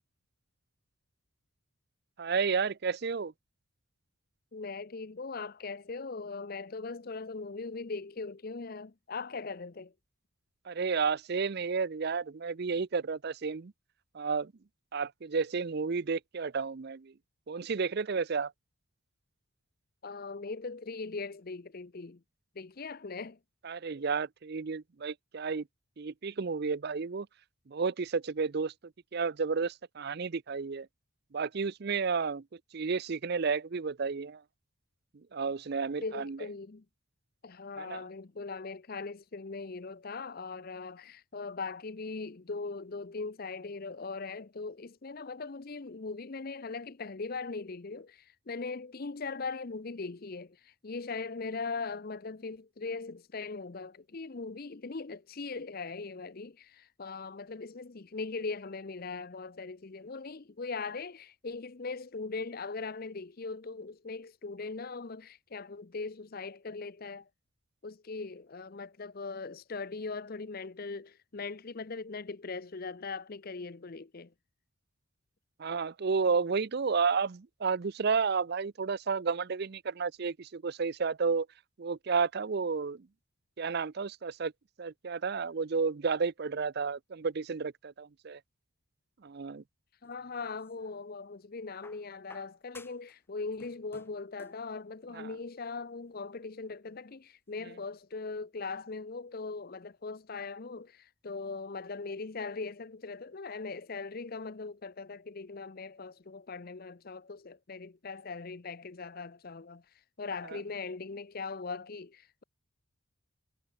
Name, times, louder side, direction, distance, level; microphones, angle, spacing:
voice 1, 2.2-3.3 10.7-13.7 14.1-14.5 14.9-17.1 17.5-18.5 23.6-25.6 26.0-27.3 27.7-28.7 29.1-30.9 31.3-32.4 32.7-34.4 35.3-36.4 37.8-38.0 75.6-81.5 81.8-83.1 83.6-84.5 84.8-88.4 89.2-89.6 95.1-95.3 110.5-110.6, right 5 dB, 50° right, 0.5 m, -31 dB
voice 2, 4.5-9.9 20.0-22.2 22.5-23.4 36.0-36.8 37.4-67.3 67.8-74.3 90.0-109.8 110.2-112.4, left 4 dB, 45° left, 0.6 m, -40 dB
sound 1, 90.0-91.0 91.8-93.2 93.4-94.7 95.8-95.9, left 2 dB, 10° left, 5.3 m, -56 dB
head